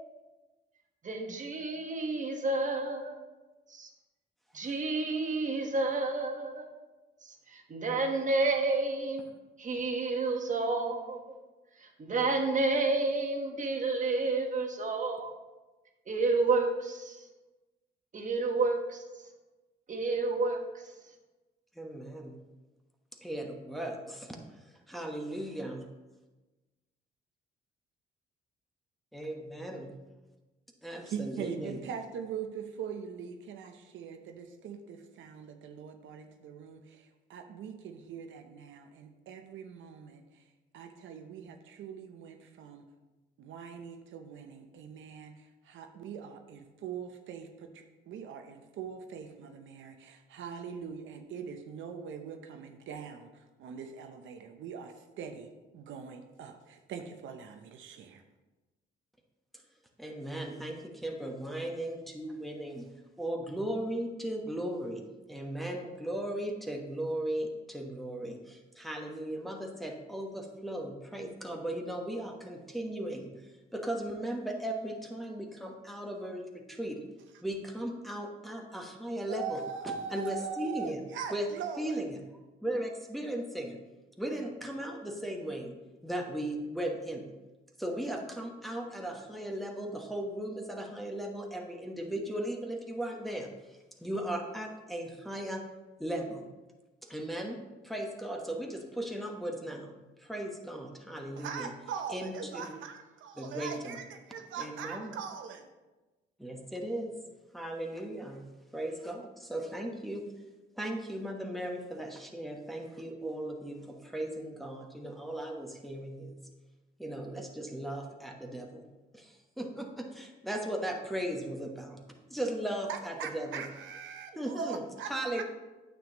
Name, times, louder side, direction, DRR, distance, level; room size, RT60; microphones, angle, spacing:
voice 1, 1.0-3.1 3.7-3.9 4.5-6.6 7.5-9.2 9.6-11.2 12.0-15.3 16.1-17.1 18.1-19.0 19.9-20.6, right 3 dB, 40° right, 3 dB, 1.3 m, -30 dB
voice 2, 21.7-22.3 23.2-24.4 24.7-25.9 29.1-29.9 30.8-31.8 60.0-62.9 63.2-65.0 65.3-73.3 73.7-77.0 77.4-81.0 81.3-81.5 81.8-82.2 82.6-83.8 84.2-85.7 86.0-87.3 87.8-95.6 96.0-96.5 97.1-97.6 97.8-99.9 100.2-101.7 102.1-102.8 103.3-104.0 104.6-105.1 106.4-107.1 107.5-110.2 110.7-116.4 117.0-118.8 119.1-122.0 122.3-123.7 124.4-124.8 125.1-125.4, right 1 dB, ahead, 1 dB, 1.1 m, -37 dB
voice 3, 31.1-40.4 40.7-42.8 43.4-45.3 45.6-58.2 79.3-82.0 101.3-105.7 122.9-125.4, right 7 dB, 75° right, 5 dB, 0.7 m, -42 dB
9.2 x 6.9 x 3.0 m, 1.1 s
cardioid pair, 90°, 20 cm